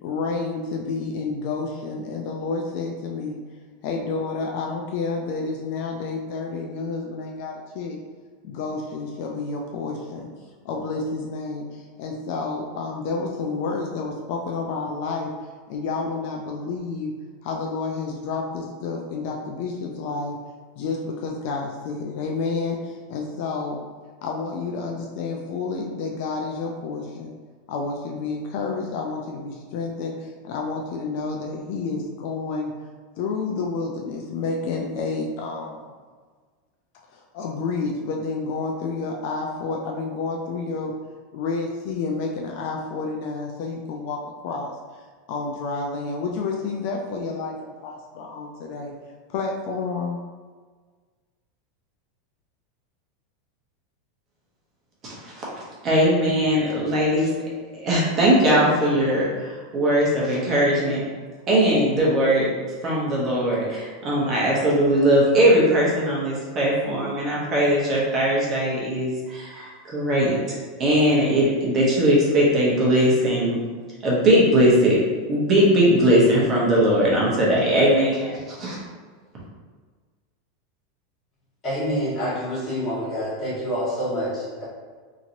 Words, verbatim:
rain to be in Goshen. And the Lord said to me, hey, daughter, I don't care that it's now day thirty and your husband ain't got a check. Goshen shall be your portion. Oh, bless his name. And so um, there were some words that were spoken over our life, and y'all will not believe how the Lord has dropped this stuff in Doctor Bishop's life just because God said it. Amen. And so I want you to understand fully that God is your portion. I want you to be encouraged. I want you to be strengthened. And I want you to know that he is going through the wilderness, making a um, a bridge, but then going through your I forty, I mean going through your Red Sea and making an I forty-nine so you can walk across on dry land. Would you receive that for your life and prosper on today? Platform. Amen, ladies. Thank y'all for your words of encouragement and the word from the Lord. Um, I absolutely love every person on this platform, and I pray that your Thursday is great and it, that you expect a blessing, a big blessing, big, big blessing from the Lord on today. Amen. Amen. I do receive, woman of God. Thank you all so much.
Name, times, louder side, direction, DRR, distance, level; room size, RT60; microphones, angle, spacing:
voice 1, 0.0-3.4 3.8-8.0 8.4-10.3 10.6-15.3 15.7-17.1 17.4-20.4 20.8-23.8 24.2-27.3 27.7-32.7 33.2-35.9 37.1-40.9 41.3-44.2 44.4-45.0 45.3-48.9 49.3-50.2, left 4 dB, 55° left, 1 dB, 0.3 m, -30 dB
voice 2, 55.0-55.4 55.8-57.3 57.7-61.0 61.5-62.5 62.8-70.4 70.8-73.6 74.0-75.0 75.3-78.8, equal, 30° right, -5 dB, 0.9 m, -20 dB
voice 3, 81.6-84.6, equal, 25° left, -9 dB, 1.3 m, -27 dB
2.9 x 2.9 x 2.6 m, 1.5 s
supercardioid pair, 145°, 0 cm